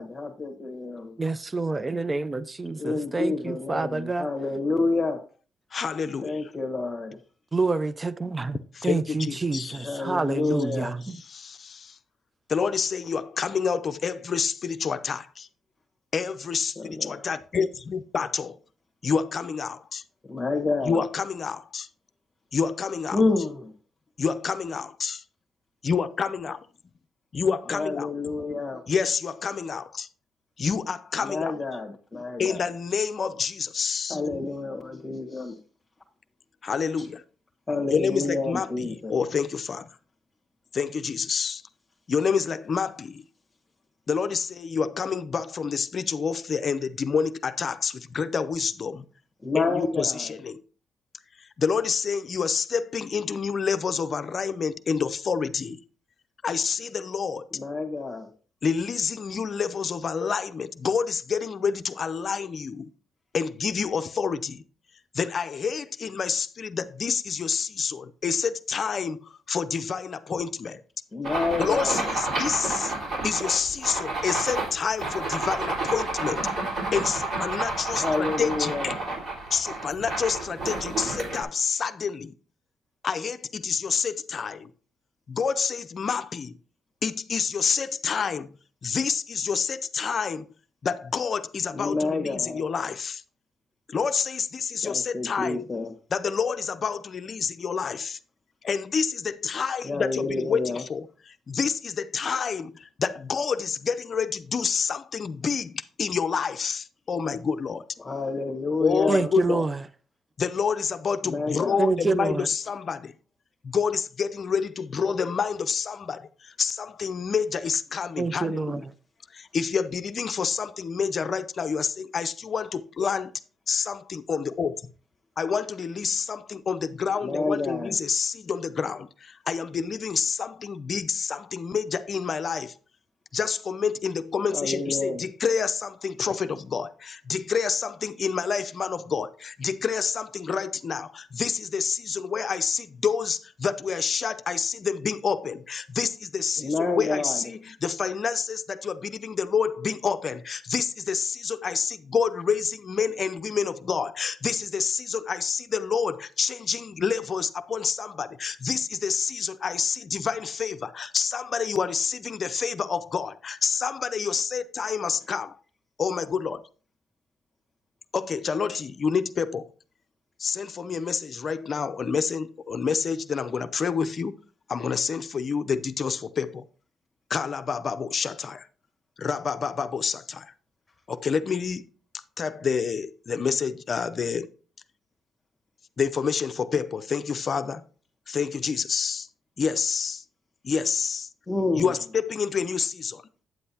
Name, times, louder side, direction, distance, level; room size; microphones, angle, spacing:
voice 1, 0.0-1.1 2.8-5.2 6.2-7.2 9.8-10.9 16.9-17.1 20.2-21.0 23.1-23.7 27.7-28.8 31.2-32.7 34.1-35.6 37.0-37.1 37.7-39.2 49.4-50.3 57.5-58.3 71.1-72.1 77.9-78.9 91.7-92.6 94.8-95.9 99.8-100.8 108.0-109.3 111.2-111.8 127.2-127.9 134.5-135.2 146.6-147.4 191.5-191.9, left 3 dB, 20° left, 1.3 m, -28 dB
voice 2, 1.2-4.3 7.5-11.2 109.1-109.8 111.8-112.5 118.2-118.8, right 3 dB, 20° right, 0.4 m, -27 dB
voice 3, 5.7-6.5 8.7-10.0 11.1-12.0 12.5-15.5 16.1-16.7 17.0-18.6 19.0-20.0 20.8-21.9 22.5-23.2 24.2-25.2 25.8-26.6 27.3-28.1 28.5-28.6 28.9-30.1 30.6-31.6 32.4-34.2 36.6-37.2 37.9-39.9 40.7-41.6 42.1-43.2 44.1-49.1 49.5-50.6 51.4-55.8 56.4-57.4 58.6-62.9 63.3-64.6 65.1-70.8 71.6-72.9 73.2-76.4 76.9-78.9 79.5-82.3 83.0-84.7 85.3-86.5 87.0-88.5 88.8-90.5 90.8-93.2 93.9-95.6 96.1-98.2 98.6-107.8 108.8-109.7 110.4-113.1 113.6-118.8 119.3-123.3 123.7-124.7 125.4-132.7 133.3-165.6 166.0-166.6 168.1-169.7 170.4-174.3 174.7-176.6 177.3-178.7 179.2-180.5 181.1-181.8 182.1-184.5 186.0-187.8 188.3-189.3 189.6-190.2 190.6-191.3 191.7-193.2, left 6 dB, 45° left, 0.5 m, -28 dB
sound 1, 71.2-81.4, right 2 dB, 60° right, 4.0 m, -30 dB
9.1 x 7.7 x 2.8 m
cardioid pair, 90°, 0 cm